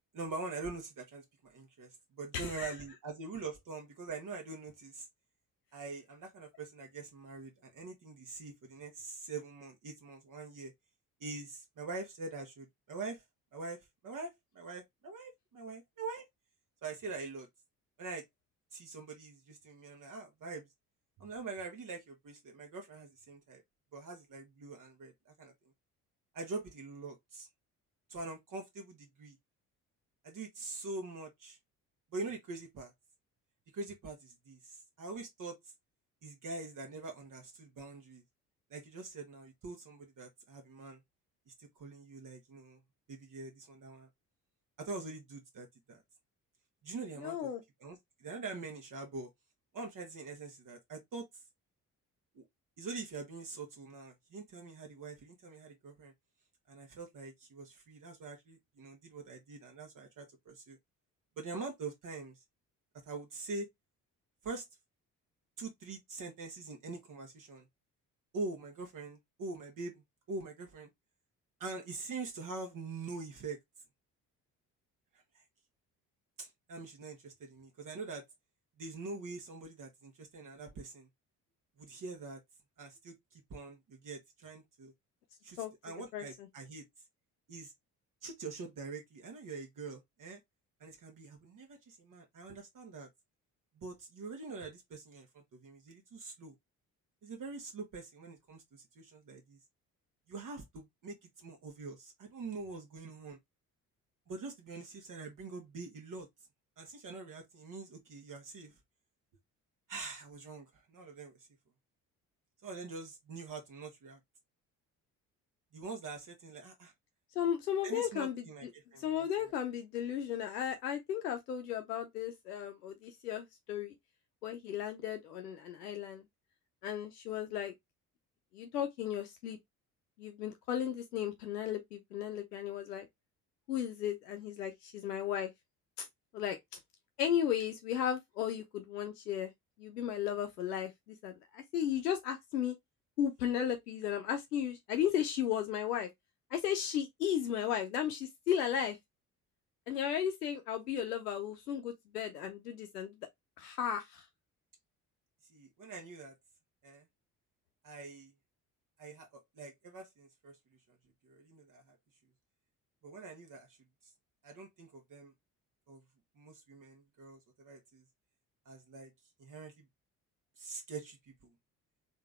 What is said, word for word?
Number one, I don't notice that trying to pick my interest. But generally, as a rule of thumb, because I know I don't notice, I am that kind of person that gets married, and anything they see for the next seven months, eight months, one year is my wife said I should. My wife, my wife, my wife, my wife, my wife, my wife, my wife. So I say that a lot. When I see somebody is just with me, I'm like, ah, vibes. I'm like, oh my god, I really like your bracelet. My girlfriend has the same type, but hers is like blue and red, that kind of thing. I drop it a lot to an uncomfortable degree. I do it so much. But you know the crazy part? The crazy part is this. I always thought it's guys that never understood boundaries. Like you just said now, you told somebody that I have a man, he's still calling you like, you know, baby girl, this one, that one. I thought it was only dudes that did that. Do you know the amount of No, people? I don't- There are not that many, Sha, but what I'm trying to say in essence is that I thought it's only if you're being subtle now. He didn't tell me how the wife, he didn't tell me how the girlfriend. And I felt like he was free. That's why I actually, you know, did what I did and that's why I tried to pursue. But the amount of times that I would say first two, three sentences in any conversation, oh my girlfriend, oh my babe, oh my girlfriend. And it seems to have no effect. That means she's not interested in me. Because I know that there's no way somebody that's interested in another person would hear that and still keep on, you get, trying to to shoot. talk to And the what I, person. I hate is shoot your shot directly. I know you're a girl, eh? And it can be, I would never chase a man. I understand that. But you already know that this person you're in front of him is a little slow. He's a very slow person when it comes to situations like this. You have to make it more obvious. I don't know what's going on. But just to be on the safe side, I bring up Bay a lot. And since you're not reacting, it means, okay, you are safe. I was wrong. None of them were safe. Oh. Some of them just knew how to not react. The ones that are certain like ah, ah Some some of any them small can be thing like de- some of them can be delusional. I I think I've told you about this um Odysseus story where he landed on an island, and she was like, "You talk in your sleep. You've been calling this name Penelope, Penelope," and he was like, "Who is it?" And he's like, "She's my wife." Like, anyways, we have all you could want here. You be my lover for life. This and that. I say you just asked me who Penelope is, and I'm asking you. I didn't say she was my wife. I said she is my wife. Damn, she's still alive. And you're already saying I'll be your lover. We'll soon go to bed and do this and do that. Ha! see when I knew that eh, I I had like ever since first relationship, you already know that I have issues. But when I knew that I should, I don't think of them, of most women, girls, whatever it is, as like inherently sketchy people.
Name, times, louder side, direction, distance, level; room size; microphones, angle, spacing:
voice 1, 0.1-5.1 5.7-10.7 11.2-13.2 13.5-16.3 16.8-17.5 18.0-18.2 18.7-20.7 21.2-23.6 23.9-25.5 26.3-27.5 28.1-29.4 30.2-31.6 32.1-32.9 33.7-35.6 36.2-38.2 38.7-41.0 41.5-42.8 43.1-44.1 44.8-46.0 46.8-47.4 47.8-49.3 49.7-51.3 52.3-52.4 52.8-56.1 56.7-60.8 61.4-62.4 63.1-63.7 64.4-64.6 65.6-67.6 68.3-70.0 70.3-70.9 71.6-73.6 76.4-78.2 78.8-81.1 81.8-82.4 82.8-84.9 85.4-86.8 87.5-87.7 88.2-90.4 90.8-93.1 93.8-96.5 97.2-99.6 100.3-103.4 104.3-106.3 106.8-108.7 109.9-111.3 112.6-114.2 115.7-116.9 117.8-119.5 147.6-147.7 155.5-156.4 156.8-157.1 157.8-158.3 159.0-160.6 161.2-162.0 163.0-163.7 164.4-165.3 165.9-166.0 166.4-168.0 168.7-169.1 169.4-169.7 170.6-171.5, right 3 dB, 45° right, 1.2 m, -44 dB
voice 2, 2.3-2.7 47.2-47.6 85.6-85.7 86.1-86.5 117.4-118.5 119.0-123.9 124.4-126.2 126.8-127.7 128.5-129.6 130.2-133.1 133.7-135.5 136.0-136.1 136.3-136.6 137.2-139.5 139.8-142.7 143.2-146.1 146.5-149.0 149.9-153.2 153.6-154.3, left 9 dB, 85° left, 0.6 m, -35 dB
3.6 x 2.7 x 3.5 m
figure-of-eight pair, 50°, 46 cm